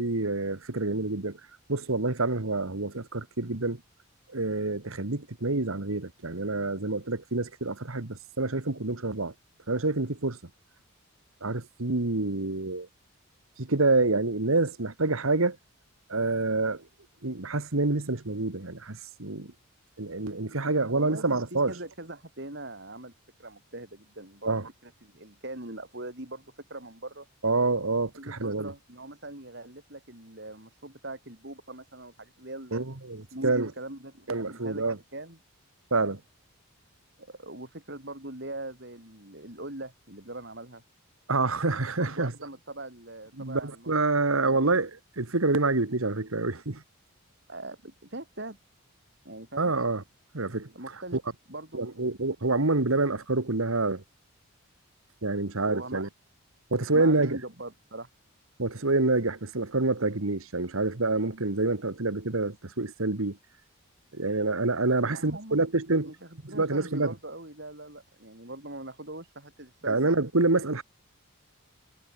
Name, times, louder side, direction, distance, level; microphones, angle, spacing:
voice 1, 0.0-1.4 1.7-3.8 4.3-9.3 9.7-10.4 11.4-12.9 13.6-15.6 16.1-16.8 17.2-19.5 20.0-21.7 24.4-24.7 27.4-28.7 32.7-33.7 34.3-35.0 35.9-36.2 41.3-42.3 43.4-46.8 49.6-50.0 50.3-50.7 51.1-51.2 51.7-54.0 55.2-56.1 56.7-57.4 58.6-63.4 64.1-66.1 66.5-67.1 69.9-70.8, right 3 dB, 65° right, 1.6 m, -27 dB
voice 2, 20.9-23.1 23.4-24.5 24.8-26.4 26.7-27.3 28.2-32.8 33.1-34.8 35.1-35.4 37.2-40.8 42.0-43.9 47.5-48.6 49.2-49.7 50.7-51.2 51.5-51.8 55.7-56.0 56.9-58.1 65.1-65.6 66.0-70.1, right 2 dB, 50° right, 4.5 m, -41 dB
head